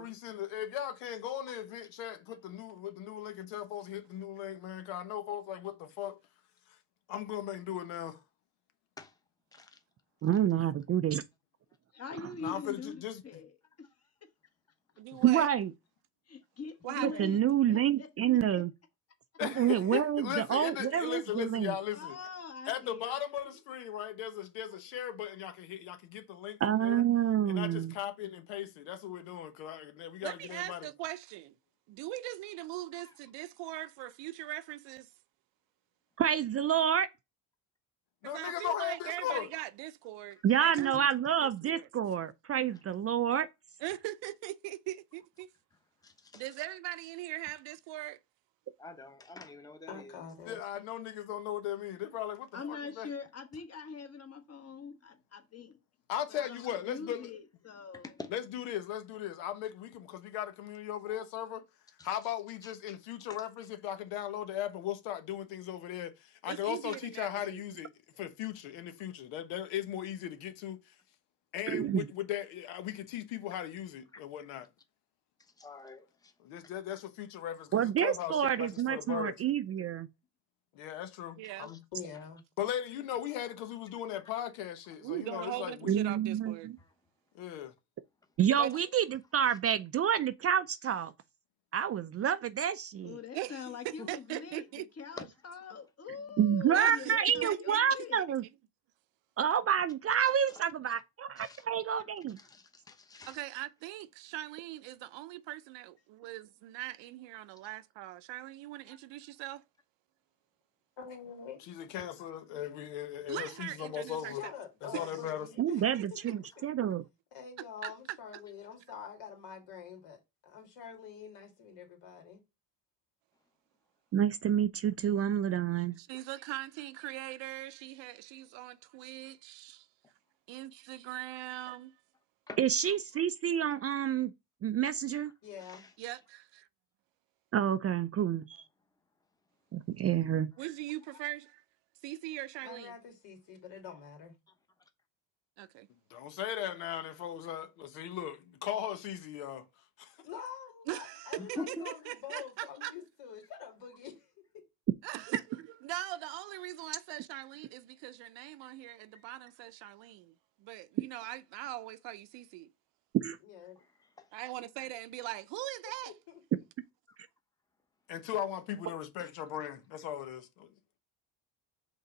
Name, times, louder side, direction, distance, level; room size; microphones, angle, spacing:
voice 1, 0.0-6.2 7.1-8.2 12.4-13.2 15.1-15.2 19.4-22.2 22.7-27.0 27.5-30.9 38.2-39.5 50.5-53.1 56.1-57.3 58.3-61.6 62.0-67.9 68.2-70.9 71.5-74.7 76.4-79.4 80.7-81.8 82.6-85.9 87.3-87.7 111.7-114.4 114.8-115.5 146.1-149.6 150.0-150.3 168.1-170.7, left 11 dB, 90° left, 1.1 m, -38 dB
voice 2, 10.2-11.2 15.2-15.7 17.0-18.7 19.4-21.7 26.6-27.9 36.2-37.1 40.4-43.5 71.7-72.1 77.7-80.1 85.8-86.8 88.4-91.1 91.7-93.2 96.4-98.4 99.4-102.4 115.6-117.0 124.1-126.0 132.6-134.3 134.6-135.3 137.5-138.6 139.7-140.5 163.2-163.4, right 9 dB, 35° right, 0.4 m, -28 dB
voice 3, 11.9-13.9 15.2-15.3 16.3-17.4 17.7-18.1 18.5-18.6 21.9-23.2 52.5-55.8 56.3-58.2 93.0-98.2, left 5 dB, 35° left, 1.4 m, -44 dB
voice 4, 15.0-15.5 16.8-17.3 30.2-31.5 31.9-35.1 38.2-41.1 41.4-41.9 43.8-45.5 46.3-48.2 66.5-67.6 81.4-81.7 85.0-86.7 88.6-88.7 93.3-94.9 96.7-97.2 97.4-97.8 98.2-98.3 103.3-109.6 113.3-114.5 114.9-115.1 115.9-116.3 117.6-118.2 126.0-129.9 130.5-131.9 136.0-136.7 140.6-141.6 142.0-142.9 145.6-145.9 150.9-152.9 155.0-162.7 164.3-166.1, right 16 dB, 70° right, 0.7 m, -41 dB
voice 5, 46.0-46.4 48.8-50.1 58.2-58.3 62.0-62.1 62.6-62.7 75.6-76.3 78.6-78.7 81.7-81.8 94.0-94.1 95.2-95.3 100.5-100.6 101.4-101.6 102.4-103.4 112.0-112.1 132.5-132.6 135.6-135.9 151.4-151.8, left 2 dB, 10° left, 0.9 m, -45 dB
voice 6, 49.9-50.6 81.9-82.4 111.0-111.6 114.2-115.8 116.3-116.7 117.3-120.2 120.4-122.4 135.4-135.9 142.6-144.3 150.2-154.6 163.4-163.8 166.0-166.1, left 7 dB, 70° left, 2.6 m, -46 dB
5.4 x 3.8 x 5.1 m
cardioid pair, 100°, 45 cm